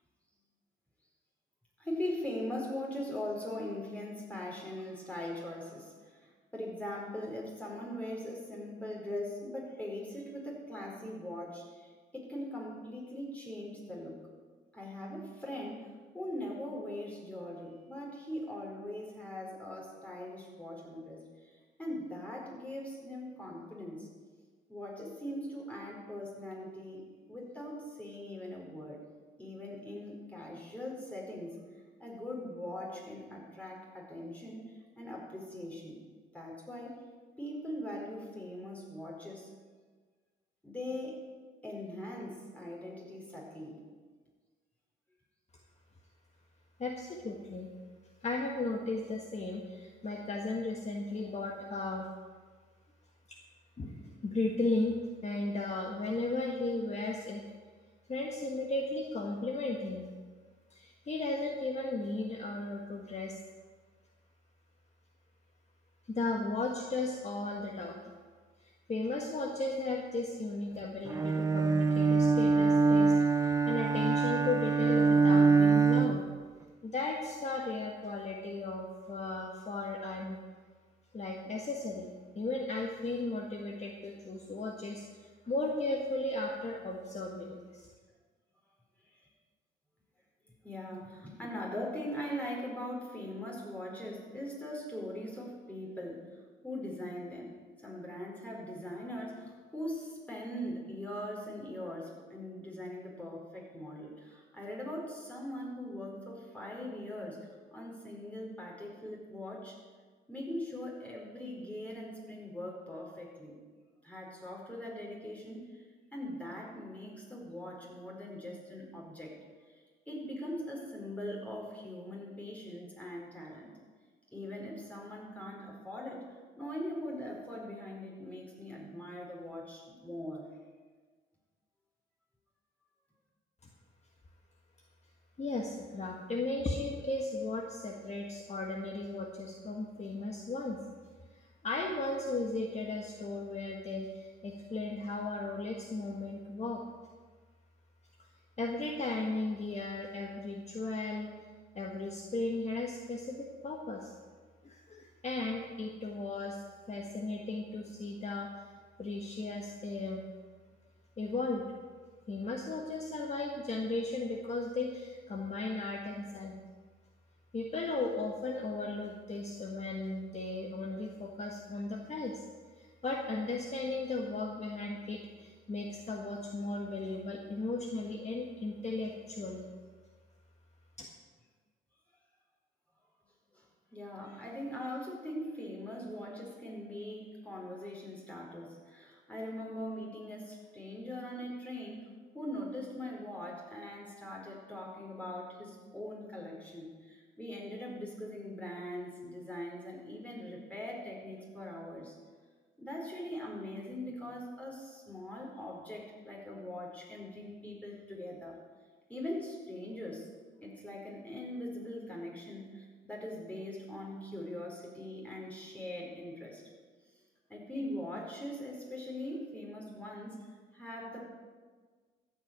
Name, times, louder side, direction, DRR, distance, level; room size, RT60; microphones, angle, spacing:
voice 1, 1.8-14.2 14.7-21.5 21.8-24.1 24.7-29.0 29.4-31.6 32.0-36.0 36.3-37.0 37.4-39.5 40.6-41.3 41.6-43.8 89.1-89.3 90.6-97.5 97.8-109.8 110.3-113.6 114.0-115.8 116.1-119.4 120.1-123.7 124.3-126.3 126.6-130.5 183.5-183.6 183.9-192.1 192.3-202.1 202.8-208.6 209.1-210.3 210.6-216.6 217.5-221.2, left 1 dB, 5° left, -3 dB, 4.8 m, -41 dB
voice 2, 46.8-47.7 48.2-52.1 53.3-53.4 53.8-55.0 55.2-57.4 58.1-60.1 60.7-63.4 66.1-68.1 68.6-76.2 76.8-80.4 81.1-82.1 82.3-87.9 135.4-140.8 141.3-146.8 148.2-148.3 148.6-151.3 151.7-154.1 154.6-156.6 156.9-158.7 159.0-160.2 161.2-161.6 162.3-166.6 167.5-172.4 172.8-179.6 181.0-181.1, left 2 dB, 35° left, 1 dB, 1.4 m, -36 dB
Bowed string instrument, 71.1-76.4, right 4 dB, 15° right, 0.4 m, -25 dB
14.5 x 5.7 x 8.9 m, 1.5 s
cardioid pair, 90°, 20 cm